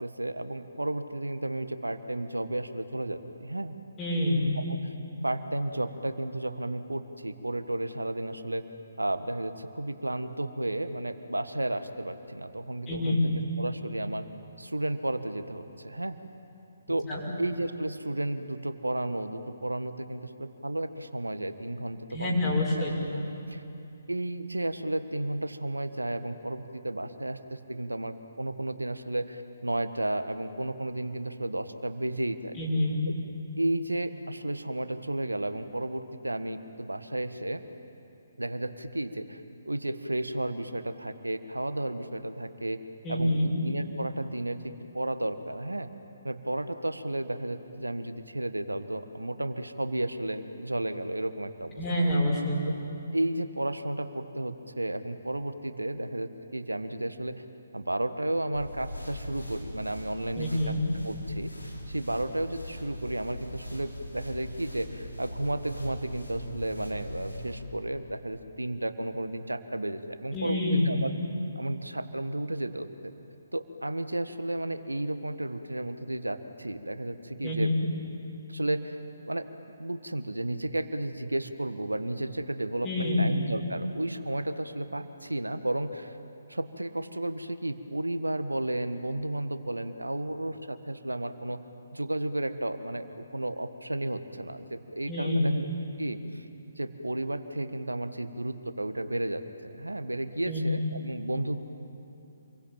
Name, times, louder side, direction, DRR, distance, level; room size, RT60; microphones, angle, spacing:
voice 1, 0.0-3.8 4.6-4.9 5.2-8.6 9.0-13.2 13.6-14.2 14.6-16.2 16.9-17.1 17.4-22.4 22.8-23.2 23.5-23.6 24.1-32.5 33.6-37.6 38.4-42.8 43.1-45.9 46.2-51.8 53.1-57.4 57.7-71.1 71.5-73.1 73.5-77.7 78.5-79.0 79.3-79.5 79.8-86.2 86.5-91.6 91.9-95.7 96.0-96.4 96.8-101.6, right 1 dB, 80° right, 10 dB, 1.5 m, -33 dB
voice 2, 4.0-4.5 12.9-13.2 17.1-17.2 22.1-23.0 32.5-33.0 43.0-43.5 51.8-52.6 60.3-60.8 70.3-70.9 77.4-77.8 82.8-83.3 95.1-95.5 100.4-100.8, left 1 dB, 20° left, -5 dB, 6.6 m, -27 dB
sound 1, 58.5-67.5, left 1 dB, 85° left, 4.5 m, -41 dB
27.5 x 22.5 x 8.9 m, 2.8 s
figure-of-eight pair, 135°, 0 cm